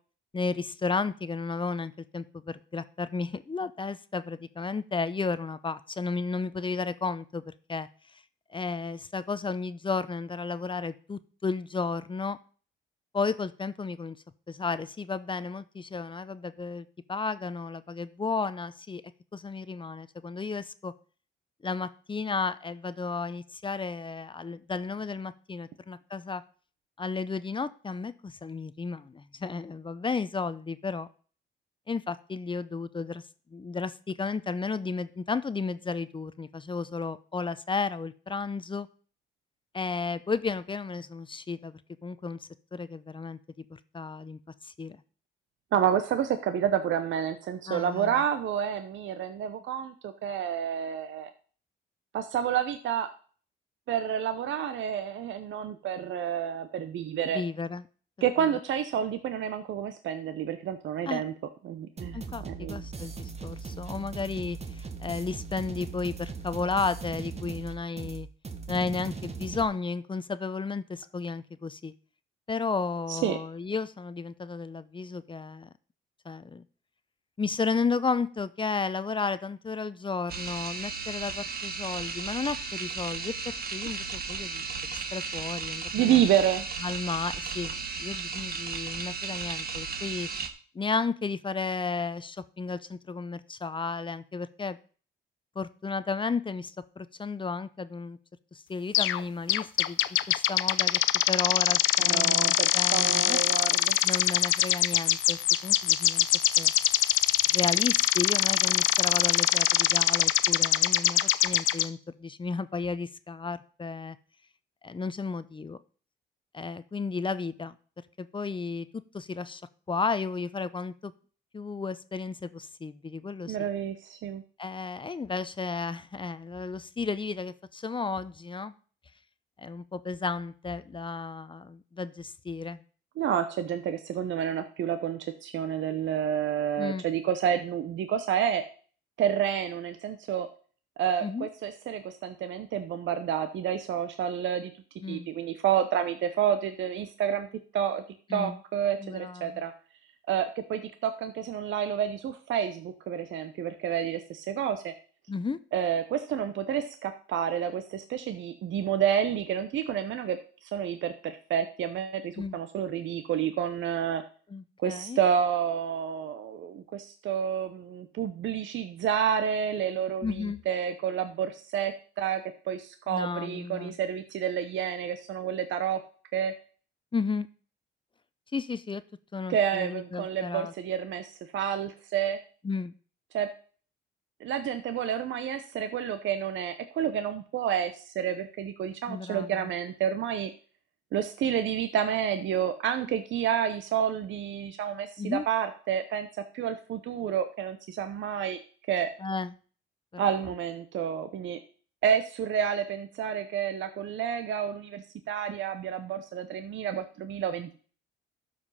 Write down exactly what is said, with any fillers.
nei ristoranti che non avevo neanche il tempo per grattarmi la testa praticamente, io ero una pazza, non mi non mi potevi dare conto perché, ehm, 'sta cosa ogni giorno, andare a lavorare tutto il giorno, poi col tempo mi cominciò a pesare. Sì, va bene, molti dicevano: "Eh vabbè, pe ti pagano, la paga è buona", sì, e che cosa mi rimane? Cioè quando io esco la mattina e vado a iniziare al dalle nove del mattino e torno a casa alle due di notte, a me cosa mi rimane? Cioè, va bene i soldi, però e infatti lì ho dovuto dras drasticamente almeno dime intanto dimezzare i turni, facevo solo o la sera o il pranzo, e poi piano piano me ne sono uscita, perché comunque è un settore che veramente ti porta ad impazzire. No, ma questa cosa è capitata pure a me, nel senso Eh, vedi. lavoravo e mi rendevo conto che passavo la vita per lavorare e non per per vivere. Vivere, per Che quando vive c'hai i soldi poi non hai manco come spenderli, perché tanto non hai eh. tempo, quindi Eh, eh, infatti eh. questo è il discorso. O magari, ehm, li spendi poi per cavolate di cui non hai non hai neanche bisogno e inconsapevolmente sfoghi anche così. Però Sì. io sono diventata dell'avviso che cioè, mi sto rendendo conto che lavorare tante ore al giorno, mettere da parte soldi, ma non è per i soldi, è perché io invece ho voglia di cioè di stare fuori, Di andarmene vivere. al ma sì, io ho bisogno di non me ne frega niente, che poi neanche di fare shopping al centro commerciale, anche perché fortunatamente mi sto approcciando anche ad un certo stile di vita minimalista, di tutta 'sta moda che c'è per ora, sta No, in per trend, favore, guarda. non me ne frega niente, perché comunque bisogna anche essere realisti. Io non è che ogni sera vado alle serate di gala, oppure non me ne faccio niente di quattordicimila paia di scarpe, ehm, non c'è motivo. Ehm, quindi la vita, perché poi tutto si lascia qua, io voglio fare quanto più esperienze possibili, quello sì. Bravissimo. Ehm, e invece, eh, lo lo stile di vita che facciamo oggi, no, è un po' pesante da da gestire. No, c'è gente che secondo me non ha più la concezione del Mh. cioè di cosa è nu di cosa è terreno, nel senso, ehm, Mh-mh. questo essere costantemente bombardati dai social di tutti i Mh. tipi, quindi fo tramite foto, d Instagram, Tikto Mh. TikTok, eccetera, Brava. eccetera. Ehm, che poi TikTok anche se non l'hai lo vedi su Facebook per esempio, perché vedi le stesse cose. Mh-mh. Ehm, questo non poter scappare da queste specie di di modelli, che non ti dico nemmeno che sono iperperfetti, a me Mh. risultano solo ridicoli, con eh, Okay. questo questo, mhmm, pubblicizzare le loro Mh-mh. vite con la borsetta che poi No, scopri con i no. servizi delle Iene, che sono quelle tarocche, Mh-mh. Sì, sì, sì, è tutto uno stile di che vita con le borse alterato. di Hermès false. Mh. Cioè, la gente vuole ormai essere quello che non è e quello che non può essere, perché dico, diciamocelo Brava. chiaramente, ormai lo stile di vita medio, anche chi ha i soldi, diciamo, messi da Mh-mh. parte, pensa più al futuro, che non si sa mai, che Eh, al brava. momento. Quindi è surreale pensare che la collega universitaria abbia la borsa da tremila, quattromila o venti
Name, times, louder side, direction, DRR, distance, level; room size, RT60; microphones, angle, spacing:
voice 1, 0.3-7.4 7.7-8.2 8.5-12.4 13.1-14.2 14.5-19.0 19.3-20.9 21.6-26.4 27.0-31.1 31.9-33.2 33.5-38.9 39.7-42.4 42.7-45.0 47.7-48.1 57.3-57.8 58.4-58.5 61.0-61.2 62.1-68.3 68.7-71.9 72.5-75.7 76.2-76.6 77.4-86.2 86.8-87.7 88.0-90.3 90.7-94.8 95.6-98.2 98.5-100.0 100.3-101.0 101.3-103.4 104.0-106.7 107.5-114.2 114.8-115.8 116.5-117.7 118.2-118.9 119.1-119.6 119.9-121.1 121.5-123.7 124.6-128.7 129.6-132.8 136.8-137.0 141.2-141.5 145.0-145.3 148.3-148.6 149.0-149.6 155.3-155.6 162.4-162.6 164.5-165.2 170.2-170.6 173.1-173.9 177.1-177.5 178.5-179.0 179.3-180.7 182.6-182.9 189.1-189.7 195.2-195.5 199.2-199.6 200.1-200.2, left 4 dB, 25° left, 14 dB, 0.6 m, -33 dB
voice 2, 45.7-51.3 52.1-53.1 53.9-57.4 58.2-61.3 61.6-62.8 73.1-73.4 85.9-86.7 102.0-104.0 123.5-124.4 133.2-138.6 139.2-140.5 141.0-144.7 145.1-147.5 147.7-148.0 148.3-149.7 150.3-154.9 155.7-160.4 160.7-164.2 164.8-176.0 176.3-176.5 179.5-182.4 183.3-183.5 184.4-190.5 191.1-198.6 198.9-199.1 200.2-201.6 202.0-207.7, right 9 dB, 75° right, 9 dB, 0.9 m, -29 dB
sound 1, 62.0-69.6, right 4 dB, 30° right, 1.4 m, -39 dB
sound 2, 80.3-90.5, right 5 dB, 50° right, 1.4 m, -35 dB
sound 3, 98.9-99.2 99.5-111.9, left 14 dB, 85° left, 0.6 m, -24 dB
12.0 x 5.1 x 5.5 m, 0.41 s
cardioid pair, 90°, 20 cm